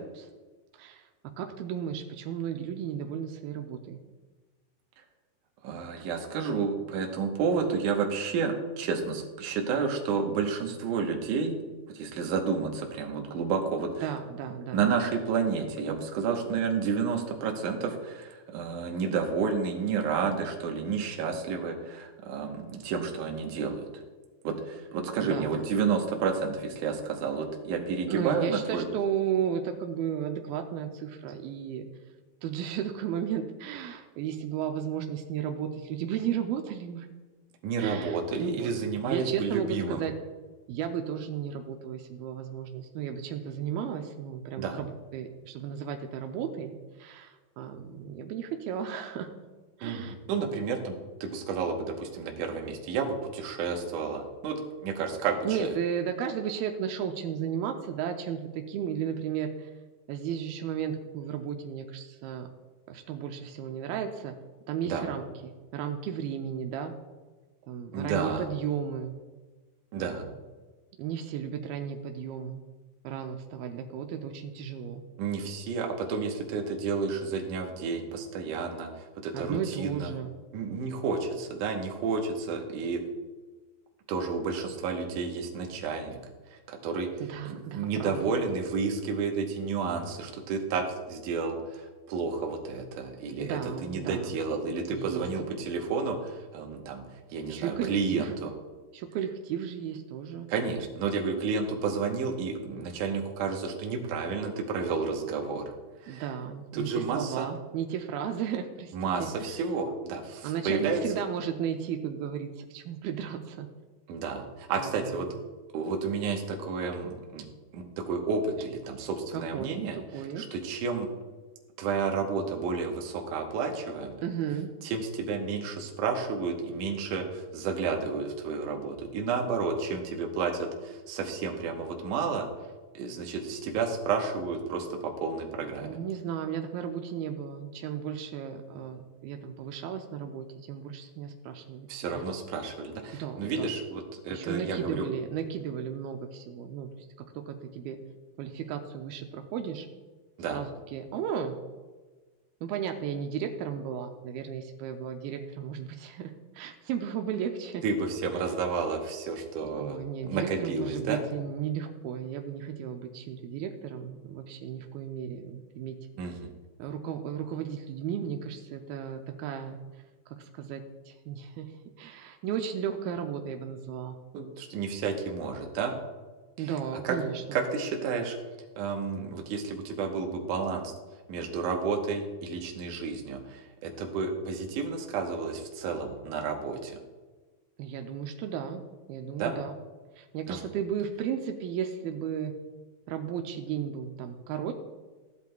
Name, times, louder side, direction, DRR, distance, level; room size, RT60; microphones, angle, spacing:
voice 1, 0.7-1.1 1.4-4.0 14.0-14.9 25.2-25.6 28.1-31.9 32.4-37.1 37.8-38.7 39.1-40.1 40.7-44.9 45.1-46.7 47.0-49.3 49.8-50.2 55.5-59.7 60.1-62.5 62.9-64.3 64.7-66.9 67.7-69.1 70.0-70.4 71.0-72.6 73.0-75.0 79.3-80.3 87.2-88.3 93.4-94.3 94.9-95.3 97.5-98.3 98.9-100.5 106.1-109.6 110.4-113.7 114.8-115.2 119.3-119.8 120.1-120.4 124.2-124.7 135.8-142.2 143.1-143.7 144.3-146.9 147.3-148.0 148.4-149.9 150.5-151.6 152.6-157.8 158.3-158.5 159.7-166.0 166.8-169.8 170.4-171.7 172.0-174.2 176.6-177.6 187.8-188.8 189.1-189.7 190.2-192.5 193.1-194.7, right 8 dB, 85° right, 4 dB, 2.4 m, -34 dB
voice 2, 5.6-11.5 11.9-14.1 14.7-24.0 24.4-28.9 37.6-40.0 44.6-44.8 49.8-55.7 64.9-65.1 67.9-68.4 69.9-70.3 75.2-80.1 80.5-83.0 84.1-86.2 86.7-87.1 87.5-97.0 97.3-98.5 100.5-105.7 106.0-106.2 106.7-107.5 108.9-111.0 114.1-115.3 115.7-117.5 117.7-120.0 120.4-121.1 121.8-124.2 124.8-132.5 132.9-136.0 141.9-145.1 150.4-150.6 157.8-161.2 166.2-166.5 174.3-176.0 177.0-177.2 177.5-178.4 178.8-180.9 181.3-187.0 189.4-189.5 190.5-190.6, right 5 dB, 70° right, 2 dB, 2.3 m, -31 dB
15.0 x 8.2 x 2.3 m, 1.3 s
omnidirectional pair, 4.3 m